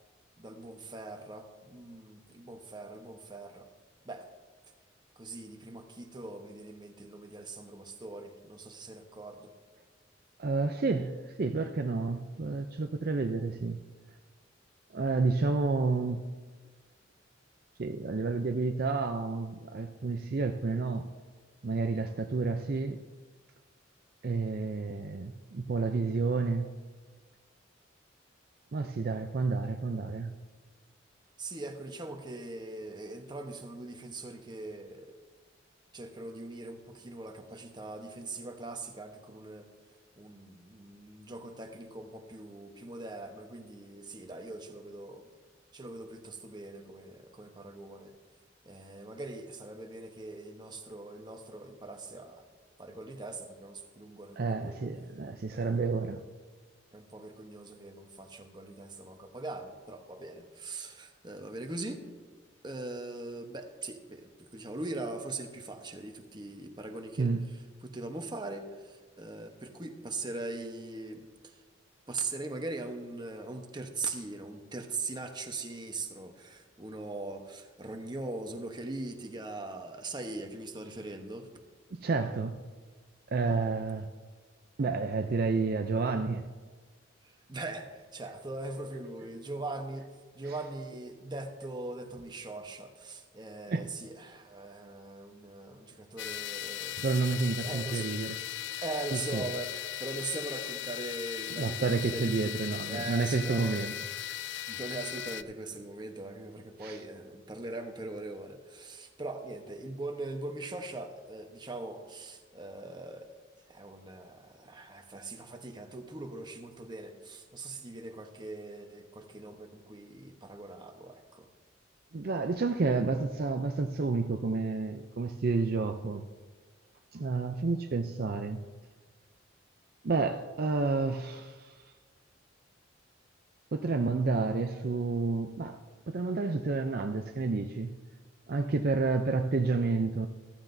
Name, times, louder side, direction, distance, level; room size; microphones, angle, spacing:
voice 1, 0.4-3.7 4.0-4.3 5.2-9.5 31.4-35.2 35.9-39.7 40.2-45.3 45.7-48.1 48.6-52.4 52.8-54.8 55.5-55.9 56.9-62.0 62.6-67.3 67.8-71.6 72.1-81.5 87.2-90.1 90.3-97.1 97.6-98.1 98.8-102.5 102.8-103.9 104.4-113.3 113.7-121.5, right 2 dB, 25° right, 1.0 m, -41 dB
voice 2, 10.4-13.8 14.9-16.3 17.8-21.1 21.6-23.0 24.2-26.7 28.7-30.3 54.4-56.2 67.2-67.5 81.9-82.6 83.3-84.1 84.8-86.5 93.7-93.9 97.0-98.4 98.6-98.8 99.1-99.4 101.5-103.9 106.8-107.0 122.1-126.2 127.1-128.6 130.0-131.8 133.7-135.8 136.1-137.9 138.5-140.3, right 3 dB, 50° right, 0.5 m, -30 dB
sound 1, 96.2-105.4, left 12 dB, 60° left, 0.4 m, -38 dB
14.5 x 13.5 x 2.7 m
head